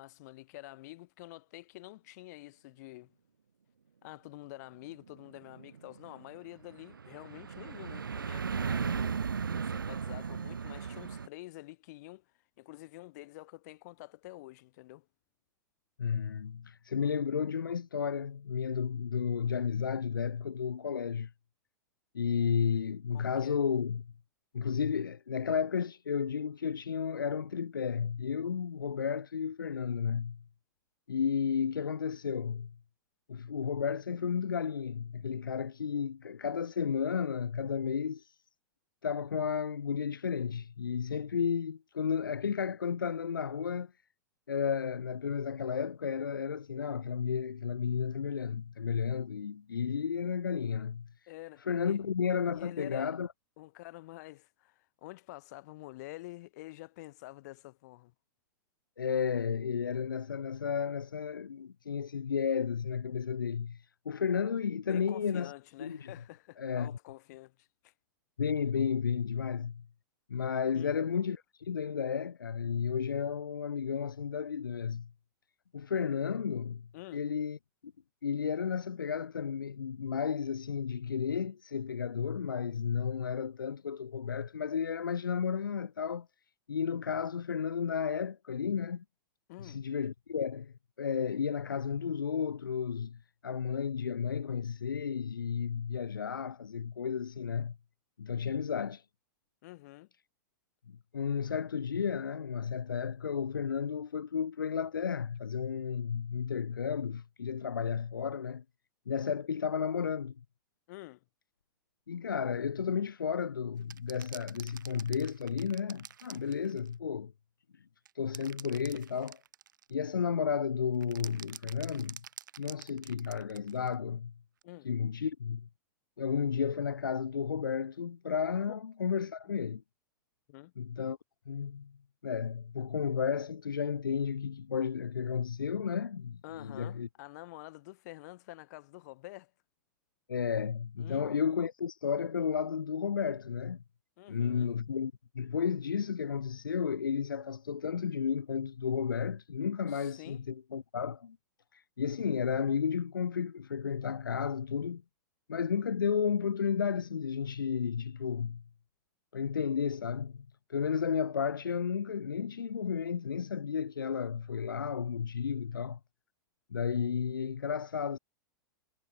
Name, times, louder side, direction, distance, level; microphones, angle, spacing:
voice 1, 0.0-3.1 4.0-12.3 12.6-15.1 23.1-23.6 51.3-52.0 52.5-53.1 53.6-58.1 64.9-67.9 70.7-71.0 76.9-77.3 89.5-89.8 99.6-100.1 110.9-111.2 124.6-124.9 128.7-128.8 130.5-130.7 136.4-139.5 141.0-141.5 144.2-144.7 149.9-150.4, left 19 dB, 55° left, 5.4 m, -48 dB
sound 1, 4.9-11.3, right 6 dB, 90° right, 0.5 m, -36 dB
voice 2, 16.0-21.3 22.1-24.1 24.5-30.4 31.1-32.7 33.3-38.4 39.0-43.9 44.5-51.1 51.6-53.3 59.0-65.5 65.8-66.1 66.6-67.0 68.4-69.9 70.3-75.1 75.7-77.6 77.8-77.9 78.2-86.3 86.7-89.0 89.6-97.8 98.2-99.0 101.1-108.6 109.1-110.3 112.1-117.3 117.7-117.8 118.1-119.4 119.9-122.2 122.6-124.3 124.8-125.7 126.2-129.8 130.8-131.2 131.5-131.9 132.2-137.1 140.3-143.8 144.3-151.4 151.7-155.0 155.5-158.6 159.3-166.0 166.7-168.2, left 7 dB, 80° left, 1.4 m, -33 dB
sound 2, 113.8-117.0 118.1-119.9 121.0-123.9 124.6-124.7, right 10 dB, 70° right, 5.0 m, -49 dB
hypercardioid pair, 105°, 11 cm